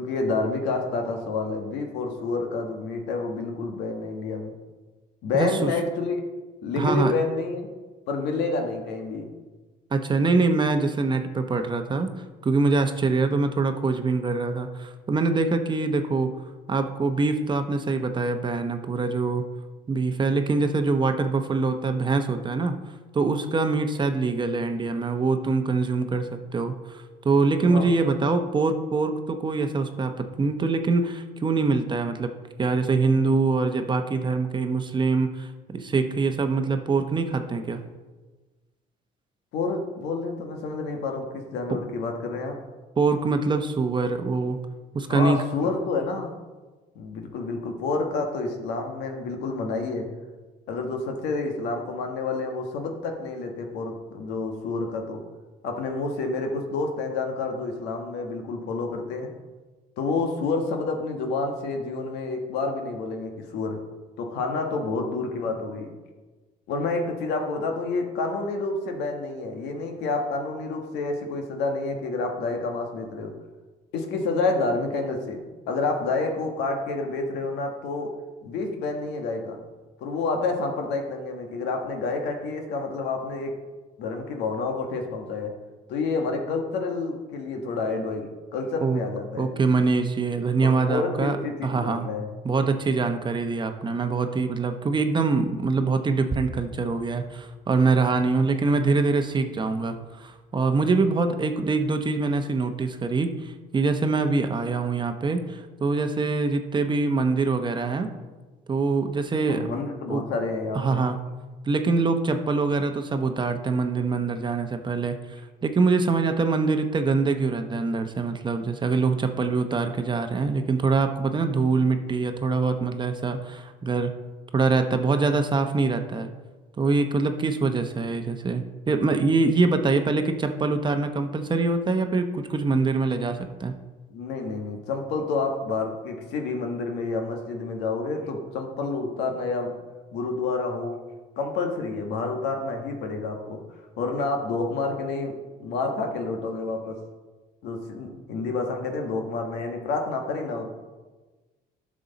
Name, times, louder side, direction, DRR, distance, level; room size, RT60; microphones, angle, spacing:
voice 1, 0.0-4.5 5.2-6.2 6.6-7.7 8.1-9.3 27.6-27.9 39.5-42.6 45.1-46.3 46.9-50.1 50.7-55.2 55.6-59.3 60.0-63.8 64.2-65.9 66.7-73.3 73.9-78.1 78.4-79.6 80.0-83.6 84.0-85.5 85.9-89.5 90.6-92.3 98.2-98.3 109.5-111.0 134.1-139.8 140.1-141.0 141.4-143.6 144.0-147.0 147.6-150.7, left 3 dB, 85° left, 4 dB, 1.4 m, -29 dB
voice 2, 5.3-5.7 6.8-7.1 9.9-12.1 12.4-16.4 16.7-19.4 19.9-22.8 23.1-32.3 32.6-37.8 43.0-44.6 44.9-45.4 88.8-89.0 89.4-91.4 91.6-92.1 92.4-108.1 108.7-109.7 110.1-110.2 110.7-111.2 111.7-124.1 124.5-126.3 126.8-133.7, right 3 dB, 25° right, 7 dB, 0.8 m, -24 dB
11.0 x 6.3 x 4.0 m, 1.3 s
cardioid pair, 110°, 17 cm